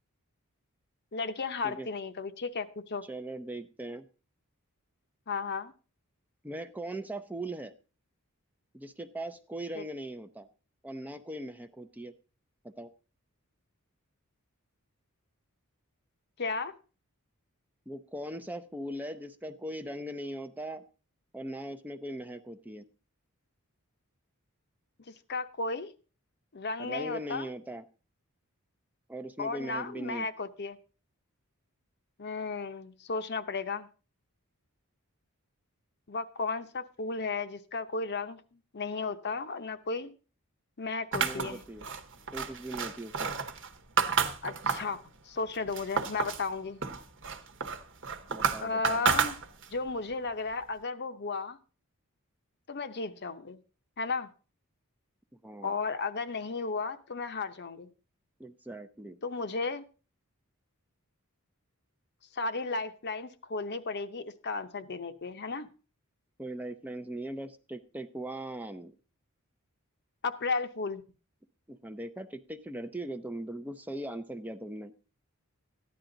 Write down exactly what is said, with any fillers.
लड़कियां ठीक है, हारती नहीं है कभी। ठीक है, पूछो। चलो देखते हैं। हाँ हाँ। वह कौन सा फूल है जिसके पास कोई रंग नहीं होता और ना कोई महक होती है? बताओ। क्या? वो कौन सा फूल है जिसका कोई रंग नहीं होता और ना उसमें कोई महक होती है? जिसका कोई रंग नहीं रंग होता नहीं होता और उसमें और कोई ना महक भी नहीं महक होती। होती है। हम्म सोचना पड़ेगा। वह कौन सा फूल है जिसका कोई रंग नहीं होता और ना कोई महक होती महक है? होती है, कोई कुछ भी नहीं होती उसमें। अच्छा, सोचने दो मुझे, मैं बताऊंगी। बताओ बताओ। अ, जो मुझे लग रहा है, अगर वो हुआ तो मैं जीत जाऊंगी, है ना? हाँ, और अगर नहीं हुआ तो मैं हार जाऊंगी। एग्जैक्टली। तो मुझे सारी लाइफ लाइंस खोलनी पड़ेगी इसका आंसर देने के लिए, है ना? कोई लाइफ लाइंस नहीं है, बस टिक टिक वन। अप्रैल फूल। हाँ देखा, टिक टिक से डरती हो क्या तुम? बिल्कुल सही आंसर किया तुमने।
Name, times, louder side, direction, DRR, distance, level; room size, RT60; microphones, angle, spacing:
voice 1, 1.1-3.0 5.3-5.7 9.8-9.9 16.4-16.7 25.3-25.9 26.5-27.5 29.4-30.8 32.2-33.9 36.1-40.1 40.8-41.6 44.4-45.0 45.2-46.8 48.6-49.4 49.7-51.6 52.7-53.6 54.0-54.3 55.6-57.9 59.2-59.8 62.3-65.7 70.2-71.0, left 4 dB, 50° left, 9 dB, 0.8 m, -34 dB
voice 2, 3.1-4.1 6.4-7.7 8.7-10.5 10.8-12.1 12.6-12.9 17.9-20.8 21.3-22.8 26.8-27.8 29.1-30.3 41.2-41.9 42.3-43.3 48.3-49.0 55.4-55.7 58.4-59.2 66.4-68.9 71.7-74.9, right 1 dB, 10° right, 8 dB, 0.5 m, -40 dB
sound 1, 41.1-45.0 45.4-46.5 46.8-49.8, right 6 dB, 55° right, 1.1 m, -31 dB
14.0 x 10.5 x 3.9 m, 0.35 s
head